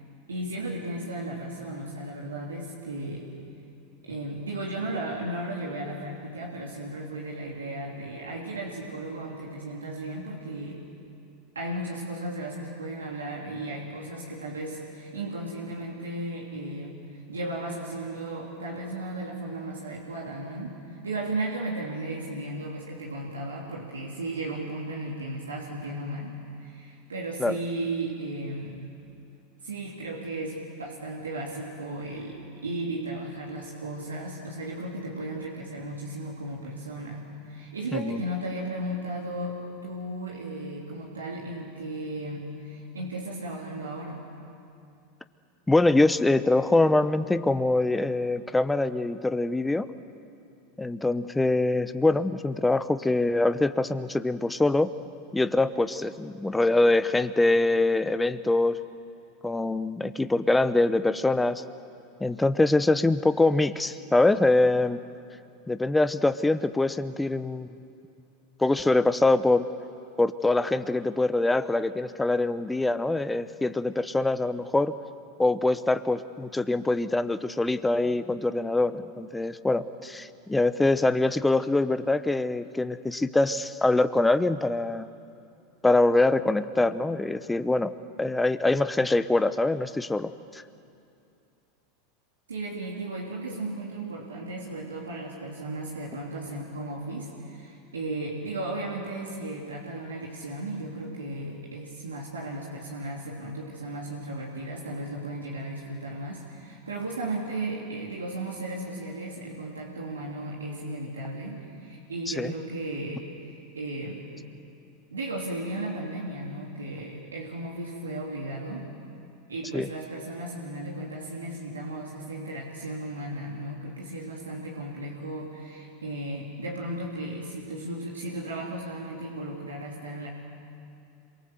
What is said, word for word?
Y siento que tienes toda la razón, o sea, la verdad es que, eh, digo, yo no lo, no lo llevé a la práctica, pero siempre fui de la idea de hay que ir al psicólogo aunque te sientas bien, porque hay muchas cosas de las que se pueden hablar y hay cosas que tal vez inconscientemente eh, llevabas haciendo, tal vez no de la forma más adecuada, ¿no? Digo, al final yo me terminé decidiendo, pues que te contaba, porque sí llegó un punto en el que me estaba sintiendo mal, pero Claro. sí, eh, sí creo que es bastante básico el ir y trabajar las cosas, o sea, yo creo que te puede enriquecer muchísimo como persona. Y fíjate que Ujú. no te había preguntado tú eh, como tal en qué, en qué estás trabajando ahora. Bueno, yo eh, trabajo normalmente como eh, cámara y editor de vídeo. Entonces, bueno, es un trabajo que a veces pasa mucho tiempo solo y otras pues es rodeado de gente, eventos, con equipos grandes de personas. Entonces es así un poco mix, ¿sabes? Eh, depende de la situación, te puedes sentir un poco sobrepasado por, por toda la gente que te puede rodear, con la que tienes que hablar en un día, ¿no? Eh, cientos de personas a lo mejor, o puedes estar pues mucho tiempo editando tú solito ahí con tu ordenador. Entonces, bueno, y a veces a nivel psicológico es verdad que, que necesitas hablar con alguien para, para volver a reconectar, ¿no? Y decir, bueno, eh, hay, hay más gente ahí fuera, ¿sabes? No estoy solo. Sí, definitivo, y creo que es un punto importante, sobre todo para las personas que de pronto hacen home office. Eh, digo, obviamente se trata de una elección y yo creo que es más para las personas de pronto que son más introvertidas, tal vez lo pueden llegar a disfrutar más. Pero justamente, eh, digo, somos seres sociales, el contacto humano es inevitable y yo Sí. creo que, eh, digo, se vivió en la pandemia, ¿no? Que el home office fue obligado y pues Sí. las personas, al final de cuentas, sí necesitamos esta interacción humana, ¿no? Creo que sí es bastante complejo eh, de pronto que si tu, si tu trabajo solamente involucrara estar en la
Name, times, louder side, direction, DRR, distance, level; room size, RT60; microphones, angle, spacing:
voice 1, 0.3-3.4 4.0-10.8 11.5-28.9 29.6-44.2 92.5-114.2 115.1-118.9 119.5-130.3, right 1 dB, 90° right, -3 dB, 3.1 m, -35 dB
voice 2, 37.9-38.2 45.7-49.9 50.8-54.9 55.3-58.8 59.4-61.6 62.2-65.0 65.7-67.7 68.6-69.7 70.2-74.9 75.4-85.1 85.8-87.9 88.2-90.6 112.4-112.5 119.7-119.9, left 2 dB, 10° left, 12 dB, 1.0 m, -24 dB
27.0 x 23.5 x 7.8 m, 2.6 s
hypercardioid pair, 90°, 0 cm